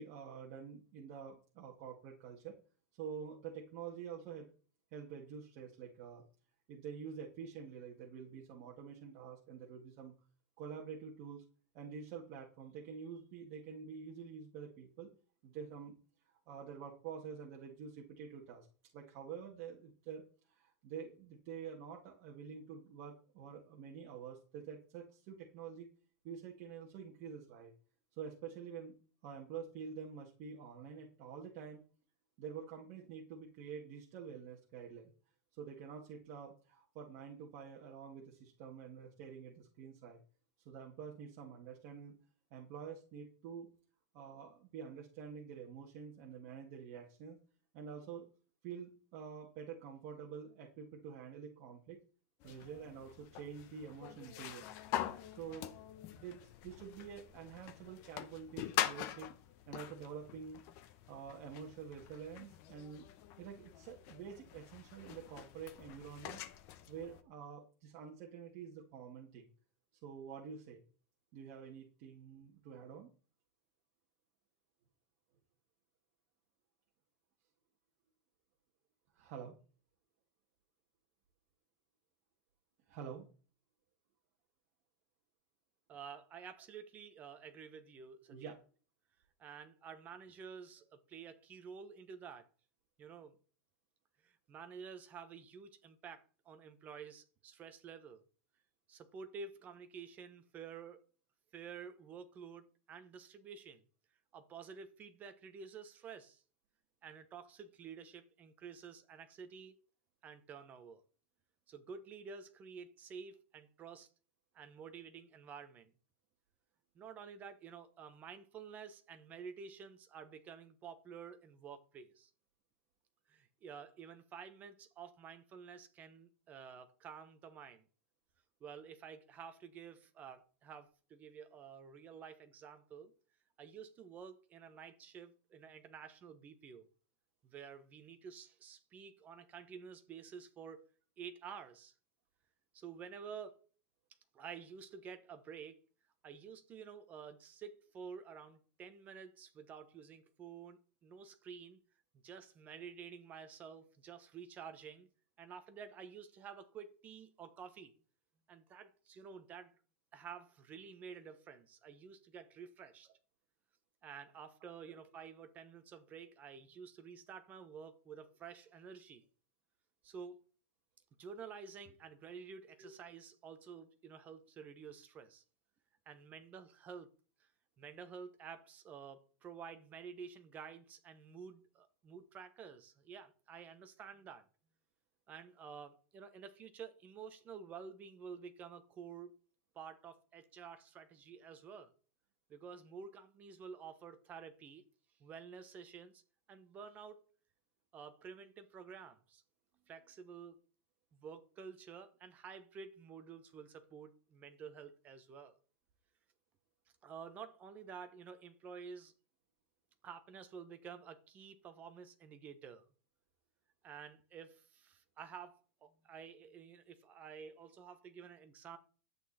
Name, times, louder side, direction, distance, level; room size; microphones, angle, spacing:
voice 1, 0.0-2.6 3.0-4.5 4.9-6.2 6.7-10.1 10.6-11.4 11.7-15.1 15.4-15.9 16.5-18.7 18.9-25.9 26.2-27.7 28.2-29.0 29.2-31.8 32.4-35.1 35.6-40.2 40.7-42.1 42.5-43.7 44.1-47.4 47.7-48.3 48.6-52.0 52.4-54.7 55.3-55.7 56.1-59.3 59.7-60.6 61.1-63.1 63.4-66.4 66.9-69.5 70.0-70.8 71.3-73.1 79.1-79.5 82.9-83.3 88.3-88.6 164.9-165.0 172.8-172.9, right 7 dB, 40° right, 2.1 m, -48 dB
sound 1, 52.4-67.2, left 12 dB, 35° left, 1.0 m, -44 dB
voice 2, 85.9-88.5 89.4-92.5 93.0-93.4 94.2-98.2 98.9-101.1 101.5-103.8 104.3-106.4 107.0-109.8 110.2-111.0 111.7-114.1 114.5-115.9 116.9-122.3 123.3-127.8 128.6-133.1 133.6-136.9 137.4-140.8 141.2-141.9 142.7-143.6 144.3-145.8 146.2-151.8 152.2-155.1 155.4-157.9 158.5-159.7 160.1-163.1 164.0-169.2 170.0-170.4 171.2-175.4 176.1-177.1 177.4-177.5 177.8-184.5 185.3-189.3 189.7-191.9 192.5-194.8 195.2-196.2 196.5-197.3 197.9-199.4 199.9-200.6 201.1-205.6 207.0-209.1 210.0-212.9 213.8-218.8, right 6 dB, 20° right, 1.1 m, -51 dB
12.0 x 8.6 x 4.3 m
supercardioid pair, 175°, 8 cm